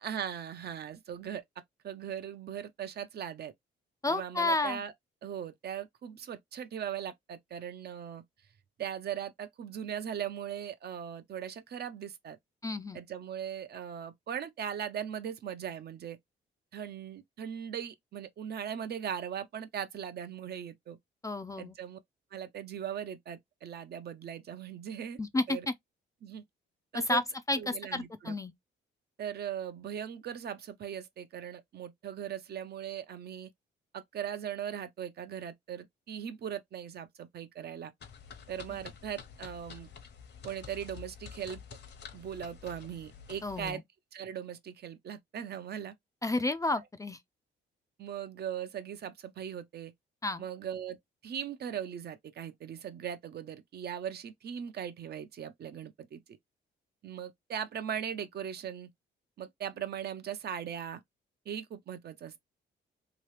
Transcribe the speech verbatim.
हां, हां. सो घर अख्खं घरभर तशाच लाद्या आहेत. हो मग आम्हाला त्या का? हो, त्या खूप स्वच्छ ठेवाव्या लागतात कारण अ, त्या जरा आता खूप जुन्या झाल्यामुळे अ, थोड्याशा खराब दिसतात. हं, हं. त्याच्यामुळे अ, पण त्या लाद्यांमध्येच मजा आहे म्हणजे थं थंडी म्हणजे उन्हाळ्यामध्ये गारवा पण त्याच लाद्यांमुळे येतो. हो, हो. त्याच्यामुळे मला त्या जीवावर येतात लाद्या बदलायच्या म्हणजे तर हं, मग तसंच साफ-सफाई कसं केलेलं आहे करता थोडं. तुम्ही? तर अ, भयंकर साफ-सफाई असते कारण मोठं घर असल्यामुळे आम्ही अकरा जणं राहतो एका घरात, तर तीही पुरत नाही साफ-सफाई करायला. तर मग अर्थात अं, कोणीतरी डोमेस्टिक हेल्प बोलावतो आम्ही. एक हो, काय हो. तीन चार डोमेस्टिक हेल्प लागतात आम्हाला. अरे बापरे! मग अ, सगळी साफ-सफाई होते. हां. मग अ, थीम ठरवली जाते काहीतरी सगळ्यात अगोदर, की यावर्षी थीम काय ठेवायची आपल्या गणपतीची. मग त्याप्रमाणे डेकोरेशन, मग त्याप्रमाणे आमच्या साड्या हेही खूप महत्वाचं असतं.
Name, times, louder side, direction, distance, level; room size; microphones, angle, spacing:
voice 1, 0.0-1.4 1.8-3.5 4.1-4.9 5.2-8.2 8.8-12.4 12.9-16.2 16.7-21.0 21.6-22.0 22.3-25.2 25.5-25.7 26.2-26.4 26.9-27.2 27.5-28.3 29.2-33.5 33.9-37.9 38.5-39.9 40.4-41.6 42.1-43.8 44.1-45.9 48.0-49.9 50.4-51.0 51.2-56.2 57.0-58.9 59.4-61.0 61.5-62.4, right 9 dB, 55° right, 0.6 m, -39 dB
voice 2, 4.0-4.8 12.6-13.0 21.2-21.7 25.2-25.6 27.1-27.2 27.5-27.6 27.9-28.5 43.4-43.8 46.2-47.2 50.2-50.4, left 2 dB, 15° left, 0.4 m, -31 dB
sound 1, 38.0-43.7, left 7 dB, 60° left, 0.9 m, -49 dB
2.9 x 2.8 x 3.2 m
cardioid pair, 90°, 20 cm